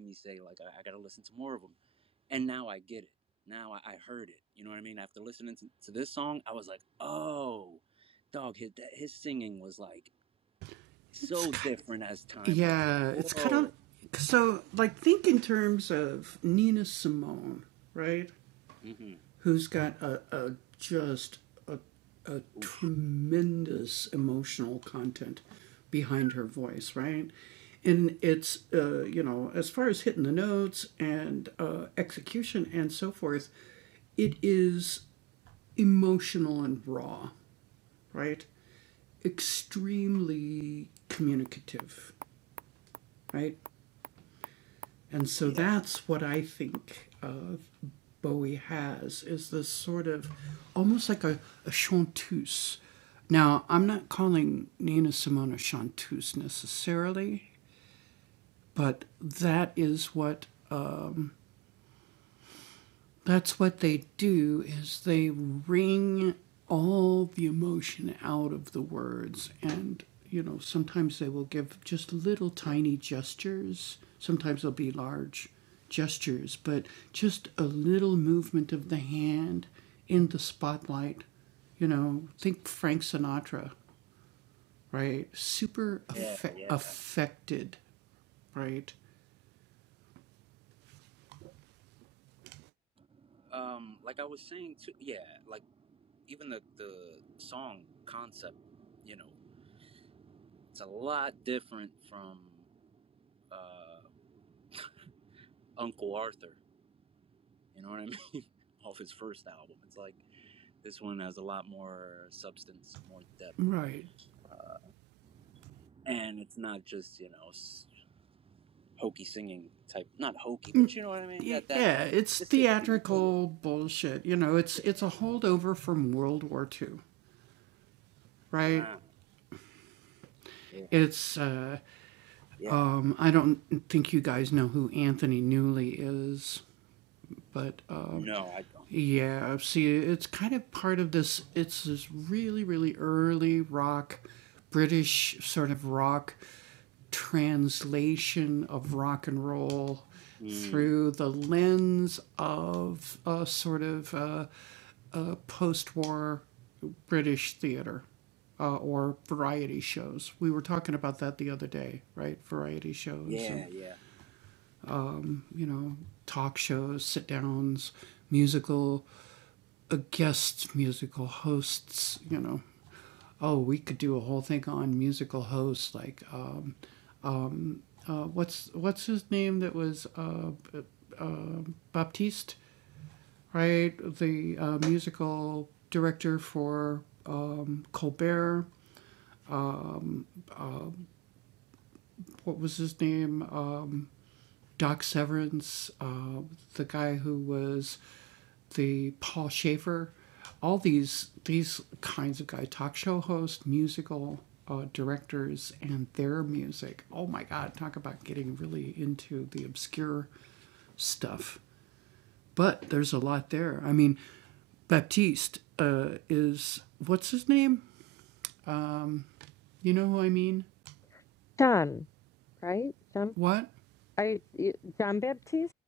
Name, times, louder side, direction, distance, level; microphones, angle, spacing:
voice 1, 0.0-1.7 2.3-3.1 3.5-10.0 11.1-12.7 13.1-13.7 18.8-19.2 22.5-22.9 26.1-26.4 27.8-27.9 45.4-45.8 86.1-87.0 93.0-106.8 107.3-107.4 107.7-108.5 108.8-113.6 114.2-114.9 115.2-122.1 122.4-123.4 123.6-123.7 124.8-125.1 128.6-129.0 130.7-131.0 132.6-132.9 137.4-137.8 138.1-138.9 150.4-151.0 163.2-164.0, right 6 dB, 35° right, 3.9 m, -42 dB
voice 2, 11.4-11.7 12.4-13.7 14.1-17.6 18.0-18.3 19.4-21.3 21.7-21.8 22.2-33.8 34.2-35.0 35.8-37.3 38.1-38.4 39.2-42.1 43.3-43.6 45.1-47.9 48.2-52.9 53.3-57.5 58.8-60.4 60.7-61.3 62.5-62.8 63.3-66.4 66.7-70.0 70.3-75.5 75.9-79.7 80.1-81.2 81.8-83.7 84.9-86.2 86.7-87.7 88.5-88.8 91.4-91.5 92.5-92.6 113.6-114.1 120.7-120.9 121.4-127.0 128.5-128.9 129.5-129.7 130.4-132.3 132.7-136.6 137.5-138.3 138.9-146.8 147.1-156.4 156.8-158.0 158.6-163.6 164.8-169.4 169.9-172.6 172.9-176.7 177.2-180.9 181.1-182.6 183.0-183.1 183.5-185.7 185.9-188.7 189.5-190.2 190.5-191.1 192.5-194.1 194.8-198.4 198.7-204.4 204.7-210.3 211.0-211.6 212.6-214.4 214.9-215.5 215.8-217.9 218.4-219.2 219.8-220.9 223.4-223.7, right 20 dB, 85° right, 0.7 m, -31 dB
sound 1, 41.1-46.9, right 10 dB, 55° right, 5.4 m, -51 dB
voice 3, 221.6-222.1 222.6-223.3 224.2-225.7, left 4 dB, 15° left, 0.5 m, -30 dB
cardioid pair, 110°, 17 cm